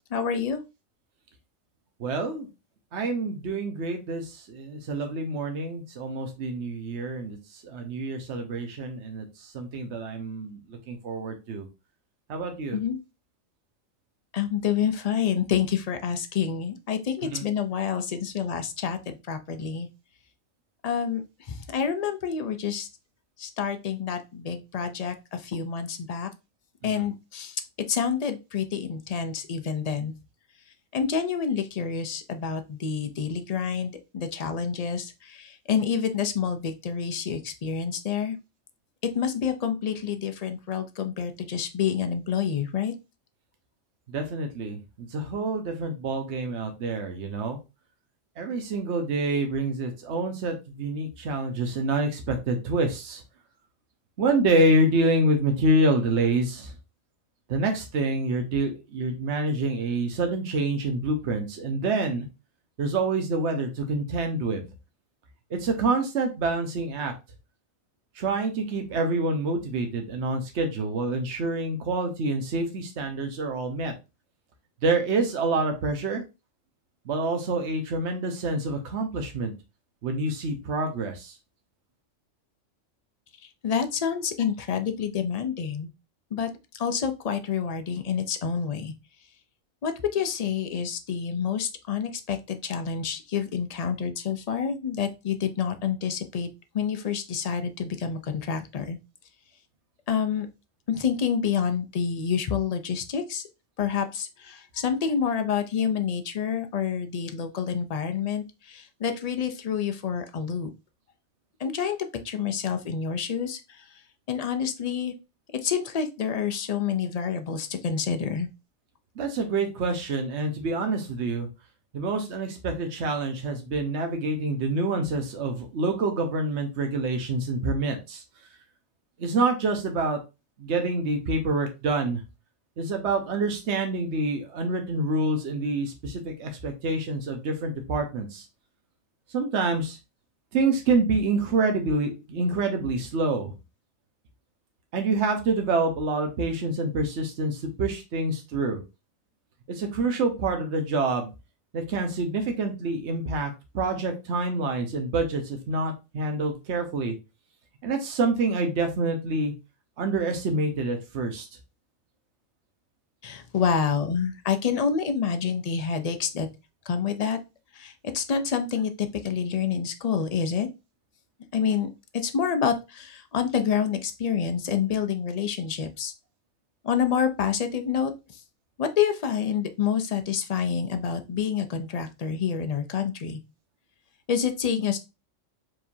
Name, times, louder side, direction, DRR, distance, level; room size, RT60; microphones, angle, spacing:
voice 1, 0.1-0.6 12.7-13.0 14.3-19.9 20.8-21.2 21.5-22.9 23.4-26.3 26.8-27.6 27.9-30.1 30.9-38.4 39.1-42.9 83.6-85.9 86.3-88.9 89.8-96.5 96.7-99.0 100.1-100.5 100.9-103.4 103.8-110.7 111.6-112.0 112.2-113.6 114.3-115.1 115.6-118.5 163.2-166.5 166.9-167.4 167.8-170.7 171.5-176.1 176.8-178.1 178.8-183.4 184.3-185.0, left 7 dB, 50° left, 7 dB, 0.5 m, -28 dB
voice 2, 2.0-2.5 2.9-7.4 7.6-11.7 12.3-12.8 17.3-17.4 26.8-27.0 44.1-47.6 48.4-53.2 54.2-56.7 57.5-62.3 62.8-64.6 65.5-67.1 68.2-73.9 74.8-76.2 77.1-79.5 80.0-81.3 119.2-121.5 121.9-128.2 129.2-130.2 130.6-132.2 132.8-138.4 139.3-140.0 140.5-143.5 144.9-148.8 149.7-151.3 151.7-157.1 157.8-159.5 160.0-161.5, right 2 dB, 60° right, 5 dB, 1.2 m, -27 dB
4.8 x 3.8 x 2.7 m, 0.27 s
omnidirectional pair, 1.3 m